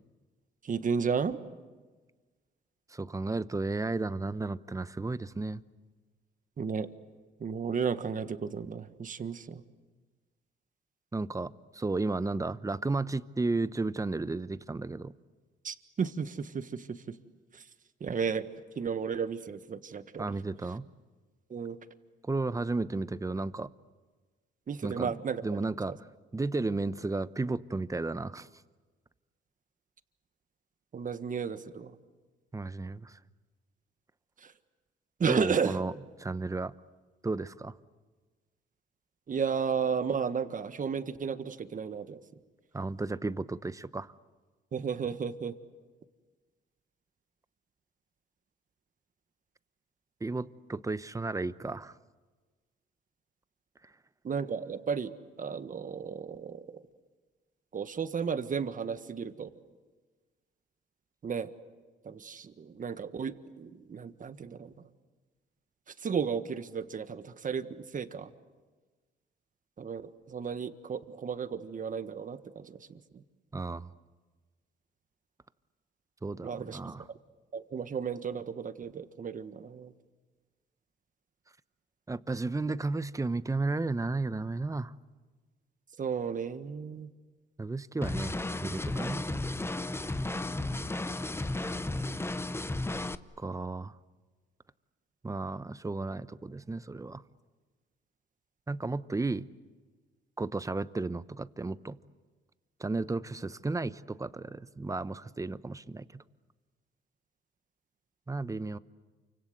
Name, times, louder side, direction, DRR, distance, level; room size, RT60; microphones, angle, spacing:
voice 1, 0.6-1.4 6.6-6.9 7.4-9.6 15.6-17.0 17.5-17.6 18.0-18.5 18.7-20.2 21.5-21.8 24.7-25.4 30.9-31.9 34.4-34.5 35.2-35.8 39.3-42.2 44.7-45.5 54.2-55.1 55.4-56.7 57.7-59.5 61.2-61.5 62.0-64.7 66.0-67.7 67.9-68.3 69.8-73.2 76.4-76.8 77.5-79.9 86.0-87.1, right 6 dB, 40° right, 10 dB, 1.5 m, -33 dB
voice 2, 2.9-5.6 11.1-15.1 20.2-20.8 22.2-23.7 24.8-25.2 25.4-26.0 26.3-28.5 32.5-33.2 35.3-35.9 36.2-36.7 37.2-37.8 42.7-44.1 50.2-51.9 73.5-73.9 76.2-77.1 82.1-84.9 87.6-88.4 88.6-89.4 93.4-94.0 95.2-97.2 98.7-99.5 100.4-102.0 102.8-106.2 108.3-108.8, right 3 dB, 15° right, 15 dB, 0.9 m, -33 dB
sound 1, 88.0-93.2, left 2 dB, 10° left, 0.9 m, -34 dB
29.0 x 25.0 x 8.1 m, 1.3 s
cardioid pair, 90°, 20 cm